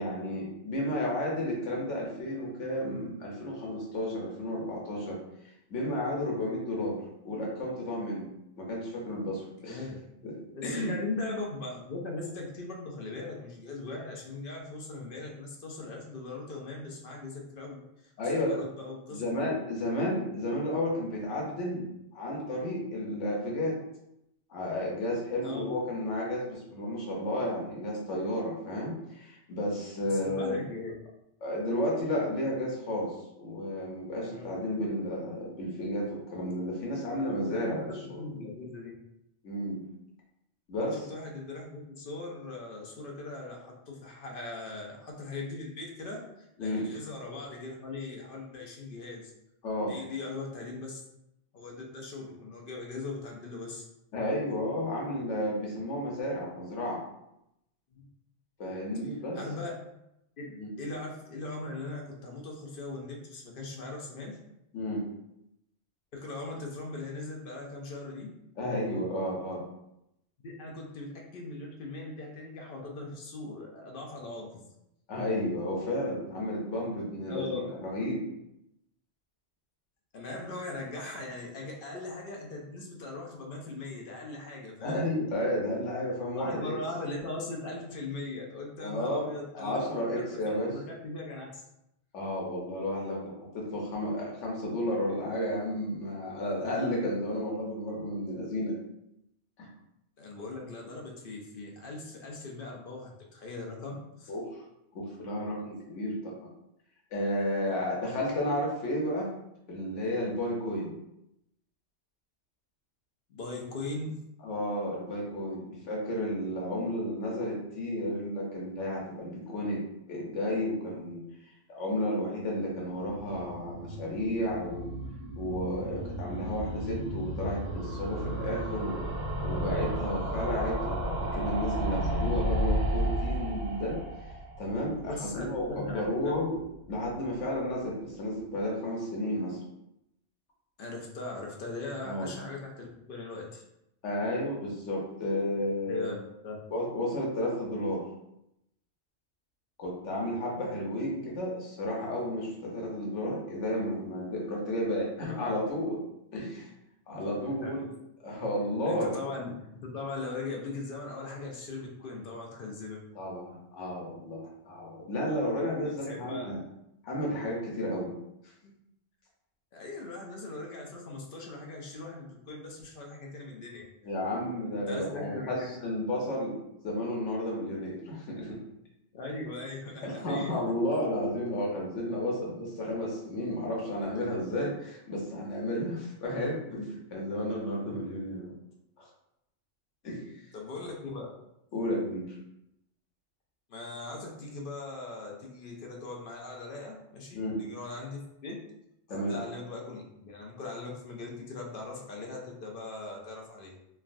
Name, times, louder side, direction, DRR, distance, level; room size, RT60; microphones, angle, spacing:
voice 1, 0.0-5.2 5.7-8.3 8.6-9.8 10.2-10.3 10.6-11.0 18.2-18.6 19.1-21.8 22.1-23.8 24.5-30.6 31.4-38.4 39.4-39.8 40.7-41.0 46.6-46.9 49.6-49.9 54.1-57.0 58.6-59.4 60.6-60.7 64.7-65.1 68.6-69.6 75.1-78.3 84.8-86.7 88.8-90.7 92.1-98.8 99.6-99.7 104.3-104.6 104.9-106.5 107.1-109.3 109.7-110.9 114.4-121.2 121.7-124.9 125.4-129.0 129.4-134.0 134.6-136.6 136.9-139.6 142.0-142.3 144.0-146.1 146.7-148.0 149.8-156.0 156.3-156.7 157.1-157.8 158.2-159.2 163.1-166.6 167.0-168.1 174.0-176.6 176.8-178.6 180.0-188.5 189.0-189.1 190.0-190.2 191.7-192.3 197.3-197.6 199.1-199.4, left 1 dB, 85° left, -2 dB, 1.2 m, -32 dB
voice 2, 9.6-10.0 10.5-19.3 25.4-25.7 30.0-30.9 34.3-34.4 37.5-38.9 40.8-49.3 49.9-51.0 51.5-53.8 57.9-58.1 59.3-59.7 60.4-64.4 66.1-68.3 70.4-74.6 77.3-77.7 80.1-85.1 86.4-89.8 90.2-90.4 90.7-91.6 100.2-104.3 113.3-114.2 115.1-115.2 115.7-115.8 135.1-136.3 140.8-143.6 145.9-146.2 146.4-146.6 157.6-157.7 158.8-159.5 159.8-163.0 165.8-166.5 168.6-168.7 169.7-173.8 174.9-175.7 179.1-180.5 187.9-188.0 190.5-191.3 193.7-198.6 199.1-203.7, left 3 dB, 55° left, 0 dB, 0.7 m, -40 dB
sound 1, 123.0-136.0 136.3-136.4 136.6-136.7 136.9-137.0, right 1 dB, 65° right, 0.8 m, -33 dB
3.2 x 2.3 x 2.5 m, 0.82 s
omnidirectional pair, 1.2 m